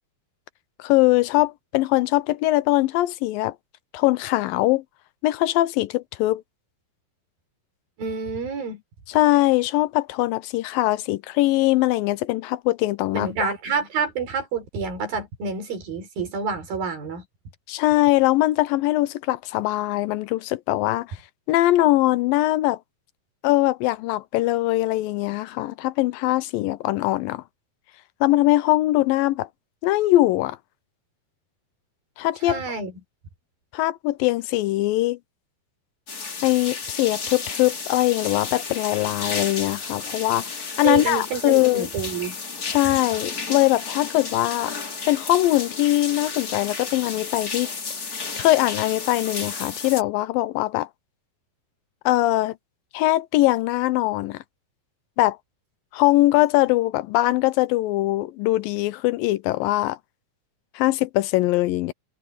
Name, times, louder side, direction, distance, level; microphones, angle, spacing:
voice 1, 0.8-3.6 3.9-4.8 5.2-6.4 9.1-13.5 17.7-21.2 21.5-22.8 23.4-27.4 28.2-29.5 29.8-30.6 32.2-32.6 33.7-35.2 36.4-41.9 42.6-44.7 45.1-47.7 48.4-50.9 52.1-52.6 52.9-54.4 55.2-55.4 55.9-60.0 60.8-61.9, left 17 dB, 85° left, 2.3 m, -21 dB
voice 2, 8.0-8.8 13.1-17.2 32.4-32.9 40.8-42.4, right 5 dB, 75° right, 6.7 m, -28 dB
sound 1, 36.1-50.0, left 4 dB, 30° left, 2.0 m, -33 dB
omnidirectional pair, 4.2 m